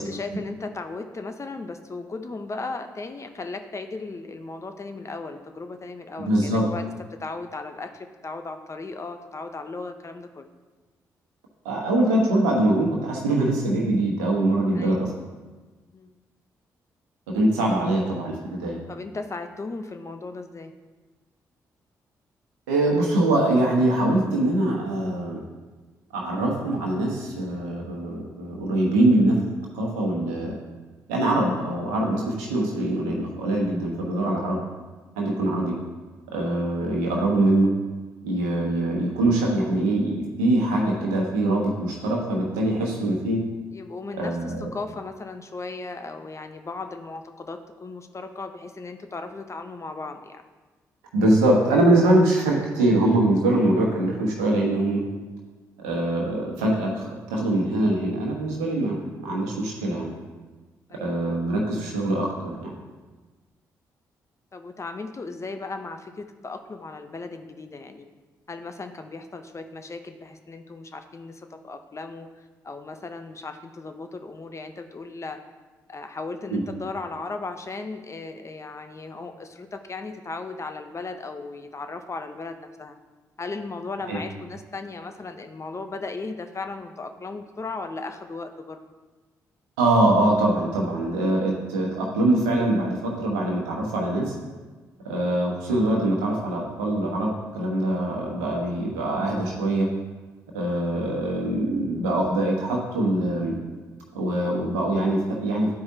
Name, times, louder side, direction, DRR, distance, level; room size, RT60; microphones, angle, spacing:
voice 1, 0.0-6.9 7.1-10.5 14.7-15.1 15.9-16.1 18.9-20.7 43.7-50.4 60.9-61.4 64.5-68.1 68.5-75.4 75.9-82.9 83.4-88.8 95.0-95.2, left 3 dB, 35° left, 7 dB, 0.7 m, -36 dB
voice 2, 6.2-6.6 11.6-15.1 17.3-18.8 22.7-25.4 26.1-29.3 29.7-30.6 31.1-34.6 35.2-35.7 36.3-37.7 38.2-43.4 44.1-44.6 51.1-55.0 55.8-60.1 61.0-62.7 76.5-76.6 84.0-84.2 89.8-94.3 95.0-99.9 100.5-103.6 104.1-105.7, right 1 dB, 90° right, -2 dB, 1.2 m, -23 dB
11.5 x 4.8 x 2.8 m, 1.3 s
hypercardioid pair, 45°, 9 cm